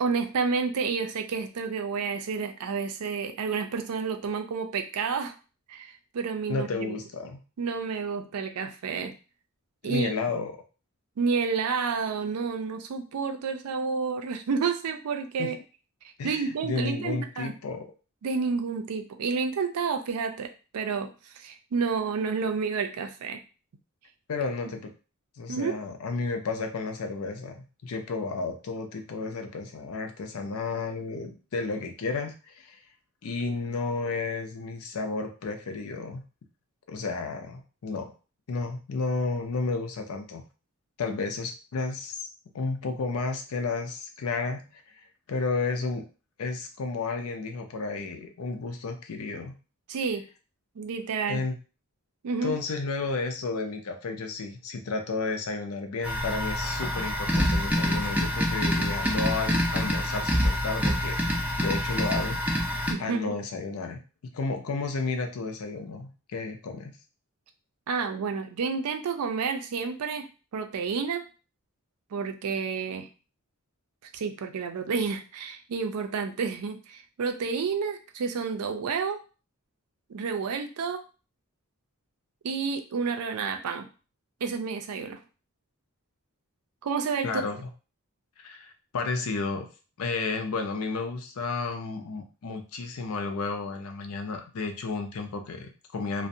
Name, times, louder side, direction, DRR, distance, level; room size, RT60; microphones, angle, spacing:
voice 1, 0.0-5.3 5.7-6.9 7.6-9.1 9.8-10.1 11.2-15.6 16.2-17.5 18.2-23.4 25.5-25.8 49.9-50.2 50.8-51.4 52.2-52.6 62.9-63.4 67.9-70.3 70.5-71.2 72.1-73.1 74.1-79.2 80.1-81.0 82.4-83.9 84.4-85.2 86.8-87.3, right 5 dB, 80° right, 6 dB, 0.4 m, -30 dB
voice 2, 6.5-7.4 9.8-10.6 15.4-15.5 16.2-17.9 24.3-24.9 25.4-32.8 33.2-36.2 36.9-38.1 38.5-40.4 41.0-42.2 42.5-46.0 46.4-49.5 51.3-51.5 52.4-62.4 63.0-64.0 64.3-66.9 87.2-87.7 88.4-89.7 90.0-96.3, left 4 dB, 70° left, 5 dB, 0.5 m, -32 dB
sound 1, 56.0-62.9, equal, 5° right, 0.4 m, -26 dB
2.5 x 2.1 x 2.6 m, 0.34 s
head